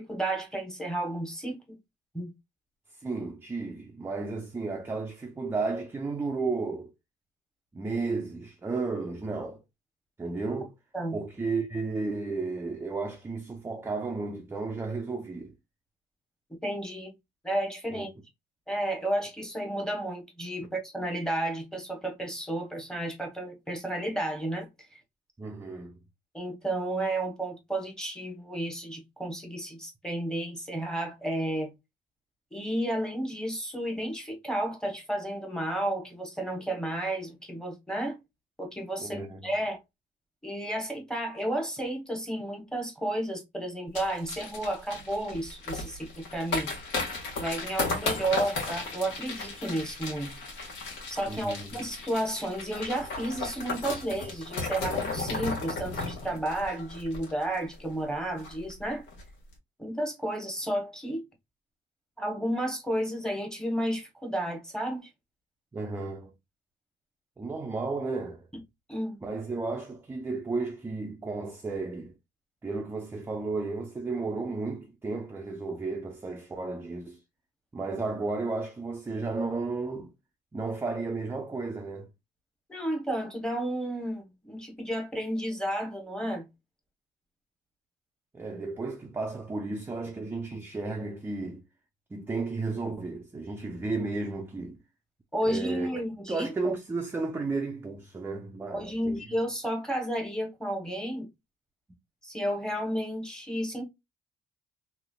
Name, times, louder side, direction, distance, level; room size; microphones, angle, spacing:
voice 1, 0.0-1.6 2.1-2.3 10.9-11.2 16.6-17.1 17.4-18.1 18.7-25.0 26.3-31.7 32.5-38.2 38.6-39.8 40.4-46.7 47.4-50.3 51.1-59.1 59.8-61.2 62.2-65.1 68.5-68.6 68.9-69.2 77.9-78.0 82.7-86.5 95.3-96.7 98.7-101.3 102.2-103.8, right 1 dB, 5° left, 0.9 m, -32 dB
voice 2, 2.9-6.9 7.7-9.6 10.2-10.7 11.1-15.5 17.9-18.1 25.4-26.0 39.0-39.5 51.3-51.7 65.7-66.3 67.4-68.5 69.2-72.1 72.6-77.2 77.7-80.1 80.5-82.1 88.3-91.6 92.1-94.8 95.4-95.9 96.3-99.2, right 3 dB, 10° right, 0.4 m, -33 dB
sound 1, 43.9-57.7 58.0-58.1 58.4-58.7 59.1-59.2, left 3 dB, 75° left, 1.5 m, -35 dB
3.2 x 2.9 x 2.2 m
cardioid pair, 135°, 19 cm